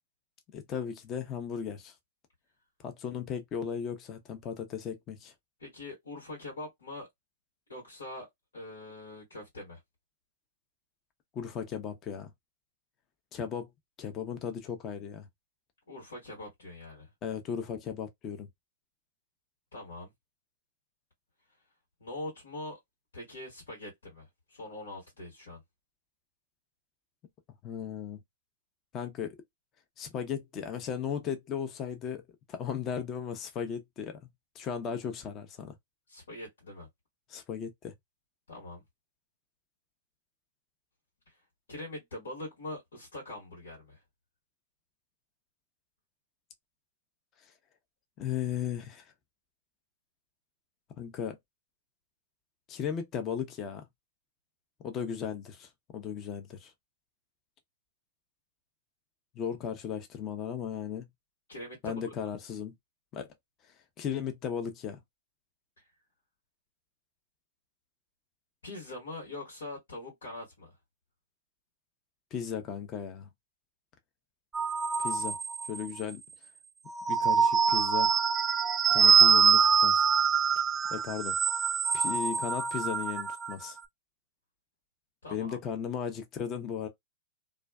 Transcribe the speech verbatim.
E, tabii ki de hamburger. Patronun pek bir olayı yok zaten, patates ekmek. Peki Urfa kebap mı yoksa eee, köfte mi? Urfa kebap ya. Kebap, kebabın tadı çok ayrı ya. Urfa kebap diyorsun yani. Evet, Urfa kebap diyorum. Tamam. Nohut mu peki spagetti mi? Son on altıdayız şu an. Hmm. Kanka, spagetti ya. Mesela nohut etli olsaydı tamam derdim ama spagetti ya. Şu an daha çok sarar sana. Spagetti değil mi? Spagetti. Tamam. Kiremitte balık mı ıslak hamburger mi? Ee, kanka, kiremit de balık ya. O da güzeldir. O da güzeldir. Zor karşılaştırmalar ama yani Kiremitte ben de balık mı? kararsızım. Ben, kiremit de balık ya. Pizza mı yoksa tavuk kanat mı? Pizza kanka ya. Pizza. Şöyle güzel bir karışık pizza kanatın yerini tutmaz. E pardon. Pi- kanat pizzanın yerini tutmaz. Benim de Tamam. karnımı acıktırdın bu arada.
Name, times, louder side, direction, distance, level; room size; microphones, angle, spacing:
voice 1, 0.5-1.9 2.8-5.3 11.3-12.3 13.3-13.7 14.0-15.3 17.2-18.5 27.6-28.2 28.9-29.4 30.0-32.2 32.5-34.2 34.5-35.7 37.3-37.9 48.2-49.1 51.0-51.4 52.7-53.9 54.8-56.7 59.3-61.1 61.8-62.7 63.1-63.3 64.0-65.0 72.3-73.3 75.0-75.4 75.7-76.2 77.1-78.1 78.9-80.1 80.9-81.3 81.9-83.8 85.3-86.9, left 8 dB, 30° left, 0.6 m, -36 dB
voice 2, 5.6-7.1 7.7-8.3 8.5-9.8 15.9-17.1 19.7-20.1 22.0-22.8 23.1-25.6 36.1-36.9 38.5-38.8 41.3-41.4 41.7-44.0 61.5-62.1 65.8-65.9 68.6-70.8 85.2-85.6, left 2 dB, 85° left, 1.3 m, -43 dB
sound 1, 74.5-76.0 76.9-83.5, right 6 dB, 15° right, 0.3 m, -25 dB
2.4 x 2.3 x 2.2 m
hypercardioid pair, 115°, 0 cm